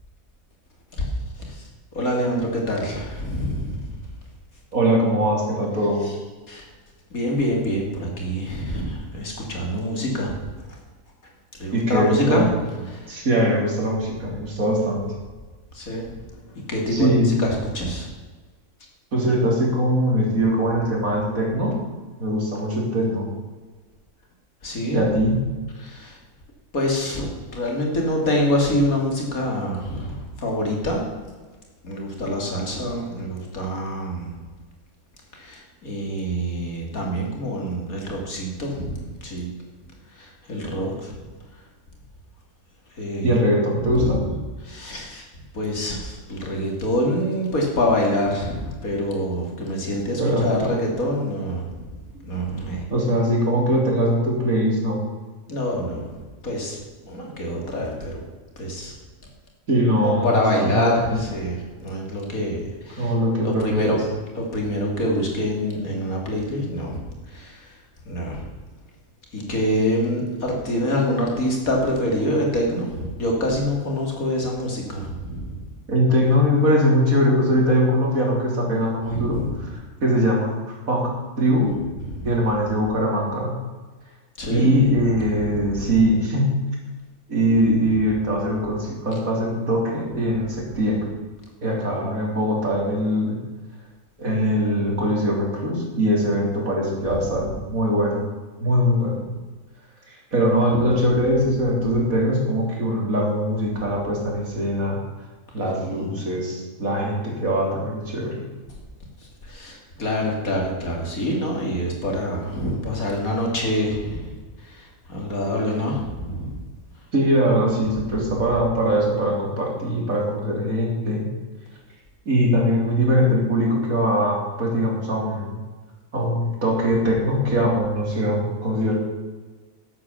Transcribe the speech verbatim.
Hola Alejandro, ¿qué tal? Hola, ¿cómo vas? ¿Qué tal todo? Bien, bien, bien, por aquí escuchando música. ¿Te ¿Y gusta la qué, música? cuál? Sí, a mí me gusta la música, me gusta bastante. Sí. ¿Y qué tipo de Sí, música escuchas? pues ahorita estoy como metido como en el tema del techno. Me gusta mucho el techno. ¿Y Sí, a ti? pues realmente no tengo así una música favorita. Me gusta la salsa, me gusta eh, también como el, el rockcito, sí, el rock. ¿Y el eh, reggaetón te gusta? Pues el reggaetón, pues para bailar, pero que me siente a Pero, escuchar reggaetón, no, no, eh, o sea, así como que lo tengas en tu playlist, ¿no? no, no, pues una que otra, pero pues Sí, como no, para no es bailar, como, sí, no es lo que, como lo que lo primero, prefieres. lo primero que busque en, en una playlist, no, no. ¿Y qué ar- tienes algún artista preferido de techno? Yo casi no conozco de esa música. El techno a mí me parece muy chévere, pues ahorita hay un colombiano que está pegando muy duro, que se llama Funk Tribu, y el man es de Bucaramanga. Y Sí, eh, sí, y, y ahorita va a hacer un, conci- va, va a hacer un toque en septiembre, eh, acá en Bogotá, en el, en el Coliseo Replus, y ese evento parece que va a estar muy bueno, muy, muy bueno. Pero no, lo chévere de estos eventos de techno es como que un- la música, la puesta en escena, las luces, la gente que va también es chévere. claro, claro, claro, sí, ¿no? Y es para pasar una noche agradable, ¿no? Sí, la verdad sí, se presta para, para eso, para compartir, para conocer gente. Y también es muy diferente el público que va, pues digamos, a un, a un toque de techno que a un, no sé, a un concierto.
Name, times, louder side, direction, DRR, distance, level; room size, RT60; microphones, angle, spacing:
voice 1, 1.0-1.6 1.9-3.9 6.5-6.7 7.1-10.8 11.6-13.2 15.7-18.1 24.6-25.0 25.8-26.2 26.7-31.0 31.8-34.3 35.3-39.5 40.1-41.2 41.5-41.6 42.9-43.3 43.8-44.3 44.6-45.3 45.5-51.9 52.2-52.8 55.5-56.8 57.1-58.3 58.6-59.0 60.0-63.1 63.4-64.1 64.3-68.5 69.3-75.6 79.1-79.6 82.0-82.3 84.4-84.7 85.2-85.8 97.1-97.2 109.2-116.6 118.4-118.5, equal, 75° left, 0 dB, 3.3 m, -26 dB
voice 2, 4.7-6.0 11.7-12.5 13.1-15.0 16.9-17.3 19.1-21.8 22.2-23.3 24.9-25.4 43.2-44.2 50.2-50.7 52.9-55.0 59.7-61.2 63.0-64.0 75.9-81.8 82.2-83.6 84.5-86.6 87.3-91.1 91.6-93.4 94.2-98.3 98.6-99.2 100.1-105.0 105.5-108.5 117.1-121.3 122.3-125.6 126.1-128.9, equal, 75° right, -2 dB, 3.7 m, -21 dB
11.5 x 8.7 x 7.1 m, 1.3 s
omnidirectional pair, 1.5 m